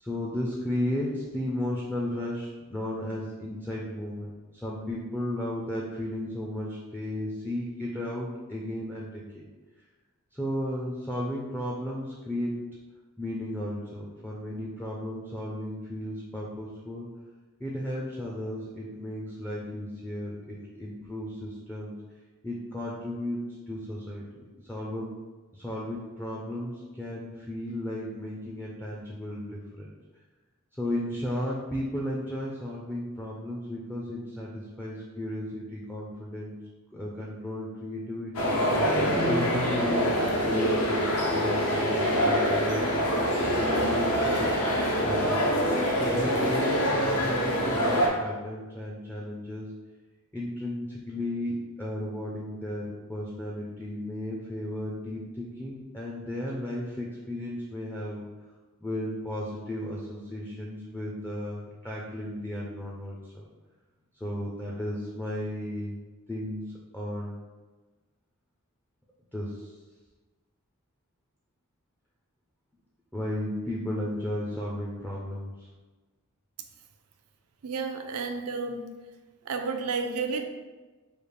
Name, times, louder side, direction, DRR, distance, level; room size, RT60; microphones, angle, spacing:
voice 1, 0.0-9.5 10.3-12.6 13.2-17.1 17.6-22.0 22.4-25.2 25.5-29.9 30.8-36.6 36.9-38.7 39.2-42.9 43.5-44.6 45.0-45.5 46.0-49.7 50.3-58.3 58.8-63.4 64.1-66.0 66.3-67.4 69.3-69.8 73.1-75.7, left 1 dB, 5° left, -4 dB, 0.4 m, -34 dB
sound 1, 38.3-48.1, equal, 70° left, 0.9 m, -25 dB
voice 2, 77.6-78.8 79.4-80.4, right 4 dB, 80° right, 6 dB, 0.5 m, -31 dB
5.0 x 2.4 x 3.2 m, 1.3 s
head